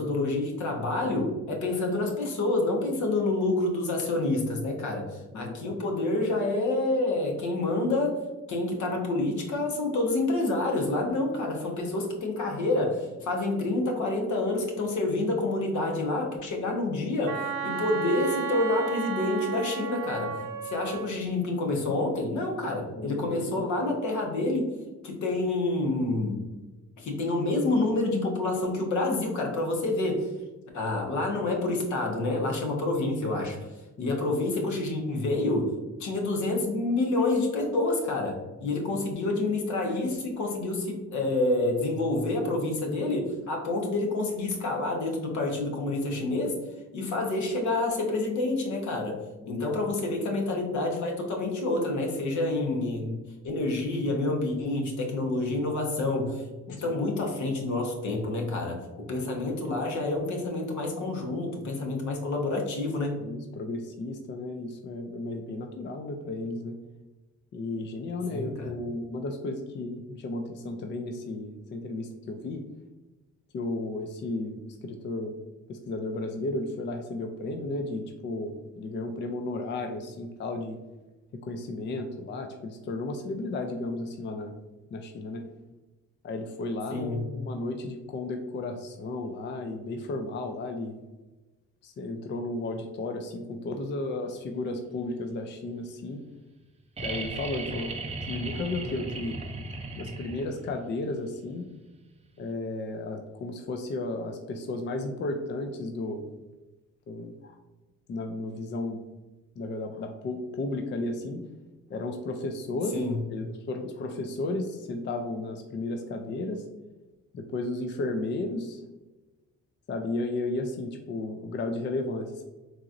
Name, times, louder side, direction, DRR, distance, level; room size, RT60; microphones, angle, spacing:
voice 1, 0.0-8.2 8.5-20.4 20.6-24.6 25.0-26.4 27.0-30.3 30.7-33.6 34.0-35.7 36.0-46.6 46.9-49.2 49.5-53.2 53.4-56.4 56.7-63.3 68.3-68.7 86.9-87.2 112.9-113.2, left 2 dB, 70° left, 1 dB, 1.0 m, -28 dB
voice 2, 5.3-5.8 22.9-23.7 34.0-34.1 38.9-39.0 49.4-49.8 56.7-57.1 63.2-66.8 67.5-72.6 73.5-75.3 75.7-80.8 81.3-84.5 84.9-85.4 86.2-91.0 91.8-96.2 97.0-97.9 98.3-99.4 100.0-101.7 102.4-106.3 107.1-107.6 108.1-109.0 109.6-111.4 111.9-116.6 117.3-118.8 119.9-122.4, left 2 dB, 40° left, 5 dB, 0.4 m, -34 dB
Wind instrument woodwind instrument, 17.3-21.1, right 7 dB, 80° right, 0.6 m, -33 dB
sound 1, 97.0-100.7 102.4-102.5, right 2 dB, 20° right, 0.5 m, -36 dB
3.9 x 2.9 x 2.5 m, 1.1 s
cardioid pair, 90°, 30 cm